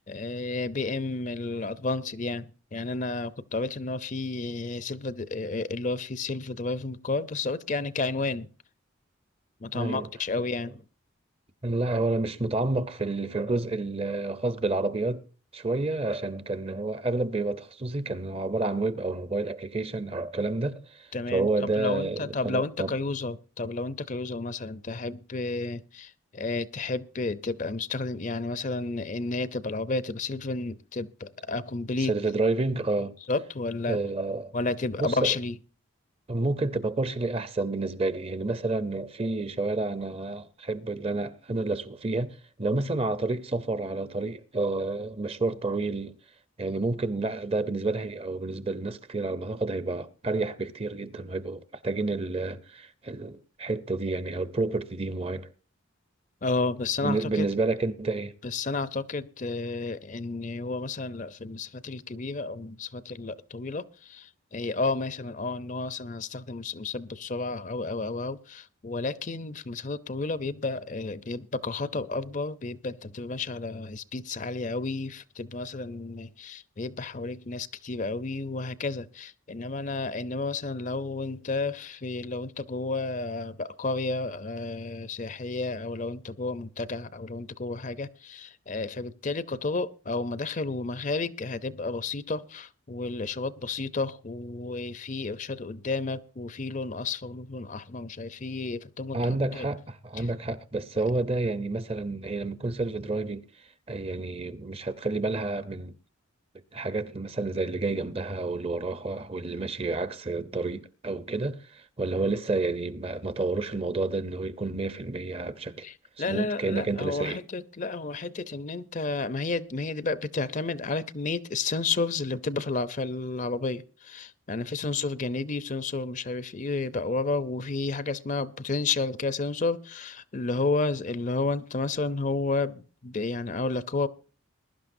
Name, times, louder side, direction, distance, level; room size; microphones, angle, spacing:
voice 1, 0.0-8.5 9.6-10.8 21.1-32.1 33.3-34.0 34.5-35.6 56.4-57.5 58.4-99.7 100.2-100.3 115.8-134.1, left 3 dB, 35° left, 0.6 m, -31 dB
voice 2, 9.7-10.1 11.6-15.2 15.5-22.9 32.1-33.2 33.9-34.5 35.0-35.4 36.3-46.2 46.6-55.5 57.0-58.3 99.1-103.4 103.9-105.9 106.7-115.9 116.3-117.4, right 2 dB, 30° right, 0.7 m, -29 dB
21.0 x 11.5 x 2.6 m
head